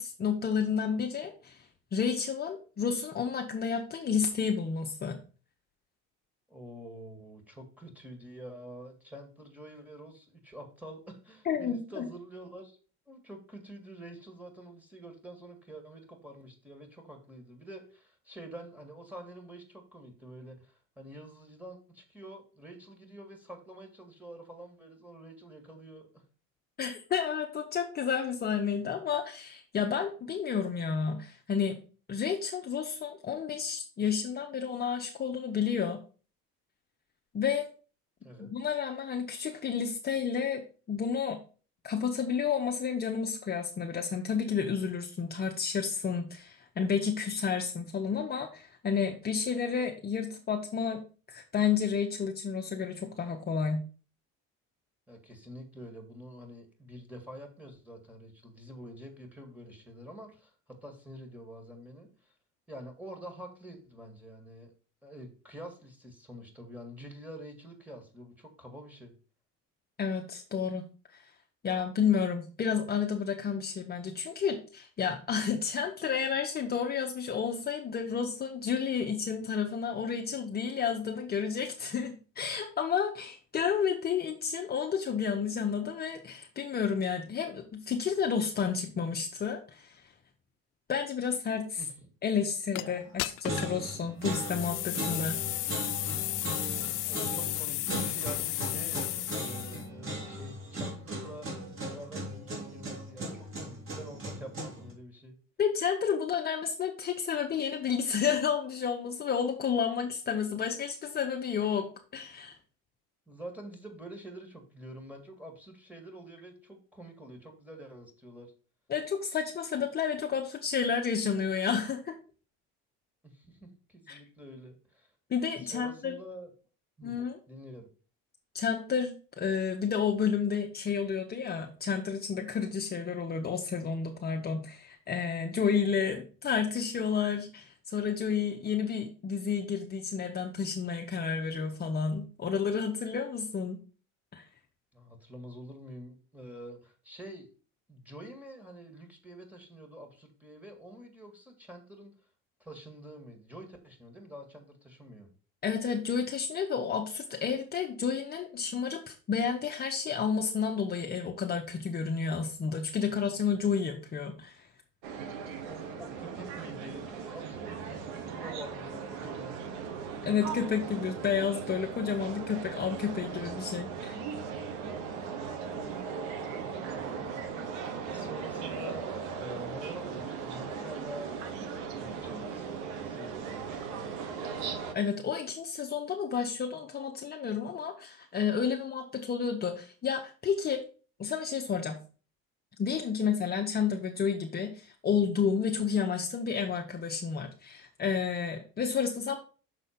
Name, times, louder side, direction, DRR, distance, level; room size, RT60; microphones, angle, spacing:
voice 1, 0.0-1.6 1.9-5.2 11.4-12.1 26.8-31.8 32.1-36.0 37.3-37.7 38.4-41.4 41.8-51.0 51.3-53.9 70.0-70.9 71.1-71.3 71.6-90.0 90.9-91.8 92.2-95.4 105.6-112.6 118.9-122.1 124.1-124.2 125.3-126.2 127.0-127.4 128.5-143.8 144.3-144.4 155.6-164.7 170.2-174.2 184.9-190.8 191.2-192.0 192.8-199.4, left 6 dB, 30° left, 2 dB, 0.8 m, -31 dB
voice 2, 6.5-12.8 13.1-26.2 38.2-38.5 55.1-62.3 62.7-64.7 65.0-69.1 91.8-92.1 96.8-101.5 101.8-105.4 113.3-118.5 123.2-125.1 125.6-126.5 127.0-127.2 127.5-127.9 144.9-147.5 147.9-152.1 152.6-155.3 165.6-169.6 176.4-179.1 179.4-181.5 182.0-182.7 183.0-184.3, right 1 dB, 5° right, 4 dB, 1.9 m, -47 dB
sound 1, 92.7-92.8 93.2-93.8 94.3-99.9, left 21 dB, 80° left, 0.5 m, -34 dB
sound 2, 92.8-93.1 93.4-104.9, right 1 dB, 45° right, 3.3 m, -38 dB
sound 3, 165.0-184.9, right 6 dB, 90° right, 1.2 m, -38 dB
6.6 x 4.0 x 5.8 m, 0.38 s
cardioid pair, 115°, 30 cm